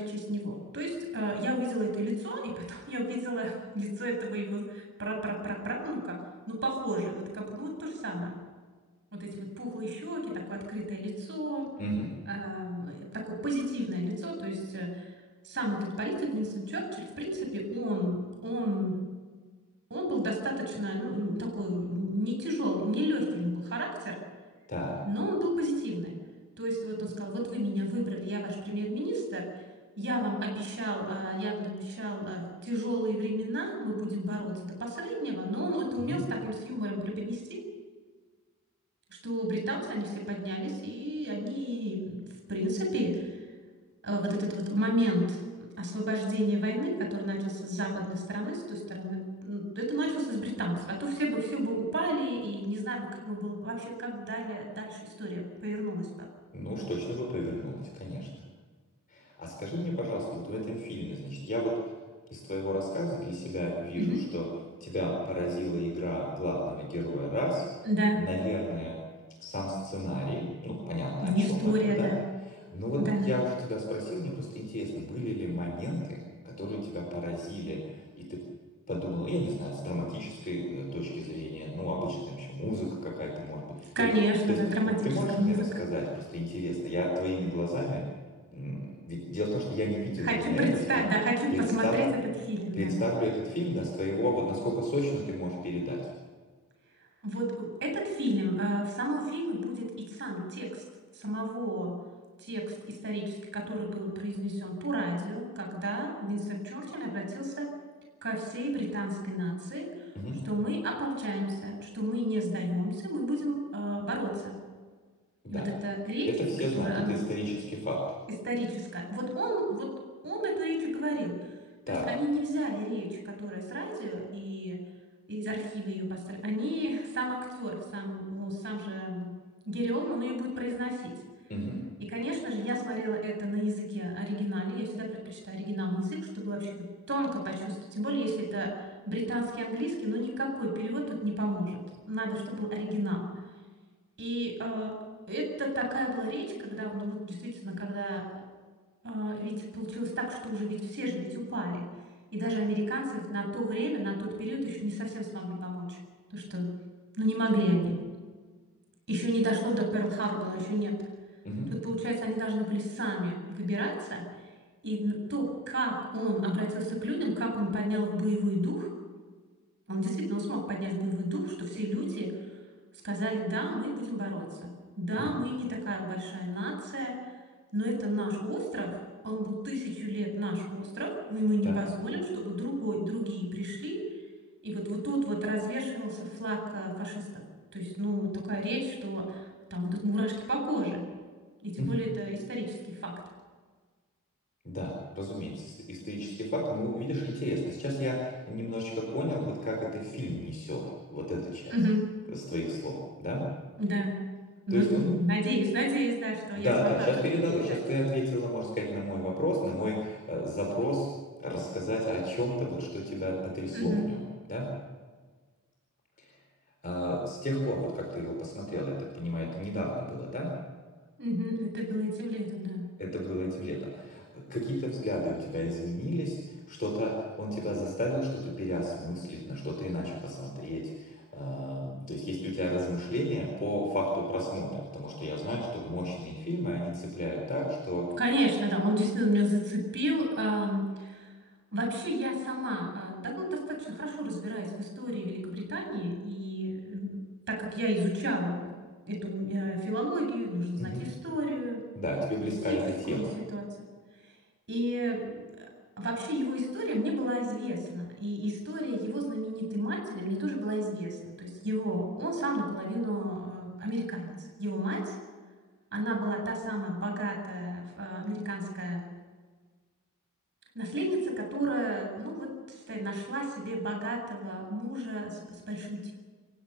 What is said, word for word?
через него. То есть, э, я увидела это лицо, и потом я увидела лицо этого его пра-пра-пра-правнука, ну, похожее, вот как ну, вот то же самое. Вот эти вот пухлые щеки, такое открытое лицо, ам, такое позитивное лицо. То есть, э, сам этот политик Уинстон Черчилль, в принципе, он он он был достаточно, ну, такой не тяжелый, не легкий у него был характер, Так. но он был позитивный. То есть вот он сказал: "Вот вы меня выбрали, я ваш премьер-министр, я вам обещал, а, я вам обещал а, тяжелые времена, мы будем бороться до последнего", но он это умел с таким с юмором преподнести, что британцы, они все поднялись, и они, в принципе, э, вот этот вот момент освобождения войны, который начался с западной стороны, с той стороны, м, это начался с британцев, а то все бы, все бы упали, и не знаю, как бы было вообще, как далее, дальше история повернулась бы. Ну уж точно бы повернулось, конечно. А скажи мне, пожалуйста, вот в этом фильме, значит, я вот из твоего рассказа для себя вижу, Мгм. что тебя поразила игра главного героя раз, Да, наверное, сам сценарий, ну, понятно, о чем это, история, да. да? Но вот Да. я уже тебя спросил, мне просто интересно, были ли моменты, которые тебя поразили, и ты подумал, я не знаю, с драматической э, точки зрения, ну, обычно там еще музыка какая-то может быть. То есть, то Конечно, да, есть ты драматическая можешь мне музыка. рассказать, просто интересно, я твоими глазами, м, ведь дело в том, что я не видел Хочу этот представить, фильм, да, хочу посмотреть представь, этот фильм, да. представлю этот фильм, да, с твоего, вот насколько сочно ты можешь передать. Вот этот фильм, э, в самом фильме будет и сам текст самого текст исторический, который был произнесен по радио, когда Уинстон Черчилль обратился ко всей британской нации, Мгм. что мы ополчаемся, что мы не сдаемся, мы будем э, бороться. Вот Да. эта Это речь, все знают, которая это она исторический факт. историческая, вот он, вот он эту речь и говорил. То есть они Так. не взяли речь, которая с радио и из архива ее поставили. Они, сам актер, сам, ну, сам же Герри Олдман ее будет произносить. Мгм. И, конечно же, я смотрела это на языке оригинале. Я всегда предпочитаю оригинальный язык, чтобы вообще тонко почувствовать. Тем более, если это британский английский, но никакой перевод тут не поможет. Надо, чтобы был оригинал. И э, это такая была речь, когда, ну вот действительно, когда э, ведь получилось так, что уже ведь все же ведь упали. И даже американцы на то время, на тот период еще не совсем смогли помочь. Потому что, ну не могли они. Еще не дошло до Перл-Харбора, еще нет. Тут, Мгм. получается, они должны были сами выбираться. И н- то, как он обратился к людям, как он поднял их боевой дух, он действительно он смог поднять боевой дух, что все люди сказали: "Да, мы будем бороться. Да, мы Мгм. не такая большая нация, но это наш остров, он был тысячу лет наш остров, и мы не Так. позволим, чтобы другой, другие пришли". И вот, вот тут вот развешивался флаг э, фашистов. То есть, ну, такая речь, что там вот мурашки по коже. И тем более Мгм. это исторический факт. Да, разумеется, ис- исторический факт. Ну, видишь, интересно. Сейчас я немножечко понял, вот как этот фильм несет вот эту часть, Мгм. с твоих слов, да? Да. То есть Ну, он, надеюсь, надеюсь, да, что я да, да, смогла сейчас что-то передал, сейчас ты передать. ответила, можно сказать, на мой вопрос, на мой э, запрос рассказать о чем-то, вот что тебя потрясло в Мгм. нем, да? А, с тех пор, вот как ты его посмотрел, я так понимаю, это недавно было, да? Мгм. Это было этим летом, да. Это было этим летом. Какие-то взгляды у тебя изменились, что-то он тебя заставил что-то переосмыслить, на что-то иначе посмотреть. А, То есть есть у тебя размышления по факту просмотра, потому что я знаю, что мощные фильмы, они цепляют так, что... Конечно, да, он действительно меня зацепил. Ам, Вообще, я сама а, да, ну, достаточно хорошо разбираюсь в истории Великобритании, и м, так как я изучала эту э, филологию, нужно знать Мгм. историю, Да, тебе близка эта политическую тема. ситуацию. И э, вообще его история мне была известна, и история его знаменитой матери мне тоже была известна. То есть его, он сам наполовину э, американец. Его мать, она была та самая богатая э, американская наследница, которая, ну вот, считай, нашла себе богатого мужа с, с большими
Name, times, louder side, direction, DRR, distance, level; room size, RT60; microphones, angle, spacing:
voice 1, 0.0-6.2 6.5-8.4 9.1-11.7 12.3-15.1 15.4-18.9 19.9-24.2 25.0-26.1 26.6-29.5 30.0-37.6 39.2-42.2 42.5-43.4 44.0-56.3 63.9-64.2 67.8-68.2 71.2-72.2 73.0-73.3 84.0-85.0 85.3-85.8 90.2-92.1 92.5-93.0 97.2-100.8 101.1-101.9 102.4-107.7 108.2-109.9 110.4-114.5 115.5-116.3 116.7-117.2 118.4-119.9 120.2-121.4 121.9-124.8 125.3-129.3 129.7-131.1 132.1-136.7 137.1-138.7 139.1-141.8 142.1-143.3 144.2-144.9 145.3-148.2 149.0-151.9 152.3-156.0 156.3-156.7 157.2-158.0 159.1-161.0 161.7-164.3 164.8-168.9 169.9-172.4 173.0-174.7 175.0-177.1 177.7-179.0 179.2-184.0 184.6-187.4 187.7-191.0 191.6-193.1 201.7-202.0 203.8-204.2 204.7-207.1 207.6-207.7 213.7-214.1 221.2-222.8 238.2-241.3 241.7-247.2 247.5-248.7 249.1-251.8 252.4-252.8 253.1-253.6 254.7-255.6 256.0-265.2 265.9-269.0 270.7-272.5 272.9-276.1, equal, 55° right, 2 dB, 7.9 m, -32 dB
voice 2, 11.8-12.1 24.7-25.0 36.0-36.2 56.5-58.3 59.1-61.7 62.3-64.5 64.8-67.6 68.1-69.0 69.4-72.1 72.5-78.4 78.9-84.1 84.5-84.6 84.8-88.0 88.5-90.7 90.9-91.1 91.5-92.2 92.8-96.1 110.1-110.4 115.4-115.7 116.3-118.0 121.9-122.1 131.5-131.8 161.4-161.7 175.2-175.4 181.6-181.8 191.8-191.9 194.6-201.7 202.3-203.4 204.7-205.1 206.5-211.1 211.4-214.2 214.5-214.7 216.8-220.5 223.0-238.2 250.8-251.1 251.9-253.3, equal, 40° left, 0 dB, 4.5 m, -32 dB
29.0 x 16.0 x 7.1 m, 1.4 s
head